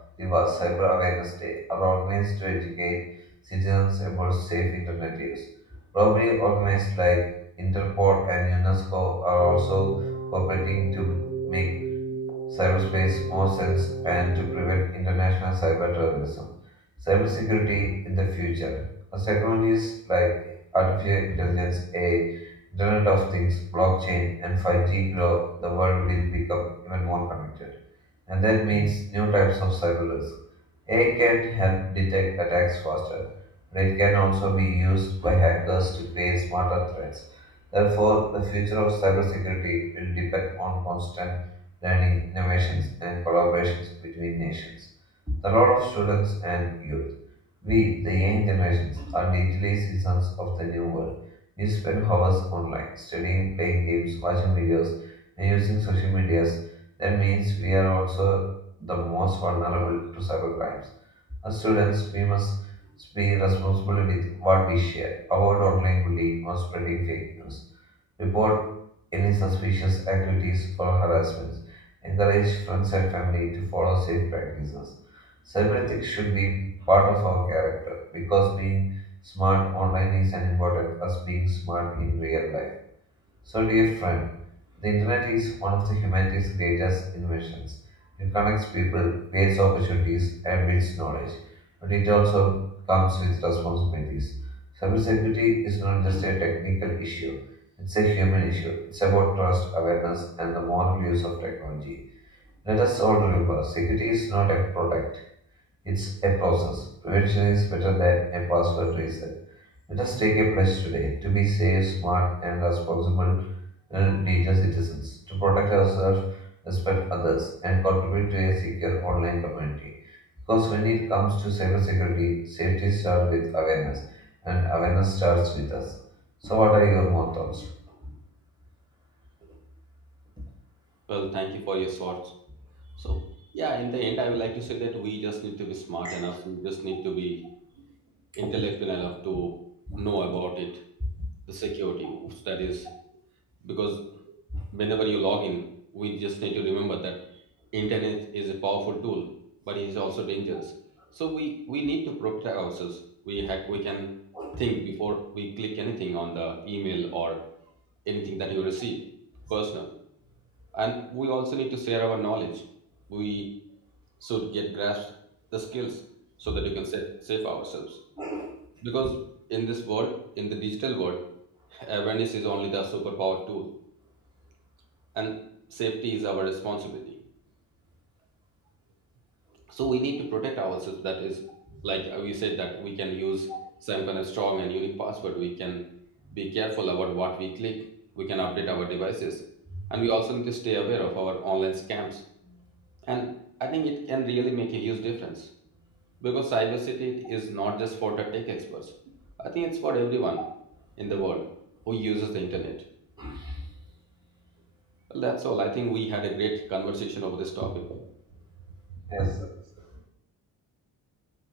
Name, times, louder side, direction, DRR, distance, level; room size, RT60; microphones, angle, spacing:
voice 1, 0.2-3.0 3.5-5.4 5.9-7.3 7.6-11.2 11.5-11.7 12.5-16.5 17.0-18.8 19.1-27.7 28.3-30.3 30.9-33.3 33.7-37.4 37.7-41.4 41.8-44.9 45.4-47.1 47.6-51.1 51.6-56.6 57.0-58.5 58.8-60.8 61.4-62.5 63.1-67.6 68.2-68.6 69.1-74.9 75.5-76.6 76.8-78.9 79.3-82.7 83.5-84.2 84.8-87.6 88.2-91.4 91.8-92.6 92.9-94.3 94.8-97.3 97.8-102.0 102.6-105.1 105.8-109.3 109.9-113.4 113.9-119.9 120.5-124.0 124.4-125.9 126.4-127.7 136.0-136.1 139.9-140.0 154.3-154.6 168.2-168.5 189.8-189.9 203.2-203.6 209.1-209.3, right 1 dB, 10° right, -2 dB, 1.1 m, -24 dB
Keyboard (musical), 9.4-14.8, right 5 dB, 35° right, 1.5 m, -32 dB
voice 2, 131.1-132.3 133.0-133.2 133.5-137.4 138.4-139.5 140.0-140.8 141.5-142.9 143.6-144.0 144.7-145.6 145.9-147.2 147.7-149.3 149.7-150.7 151.1-153.0 153.3-154.1 154.6-157.4 158.1-159.0 159.5-159.9 160.7-162.6 163.1-163.5 164.2-165.1 165.5-166.0 166.4-168.0 168.8-169.2 169.5-171.2 171.7-173.7 175.1-175.4 175.7-177.1 179.7-181.4 181.8-183.5 183.8-185.8 186.3-187.8 188.2-189.4 189.9-192.2 193.1-193.3 193.6-195.5 196.2-198.9 199.4-200.4 201.0-201.5 201.9-202.7 205.1-208.0, right 4 dB, 85° right, 3 dB, 0.5 m, -29 dB
3.0 x 2.6 x 2.5 m, 0.69 s
supercardioid pair, 40°, 48 cm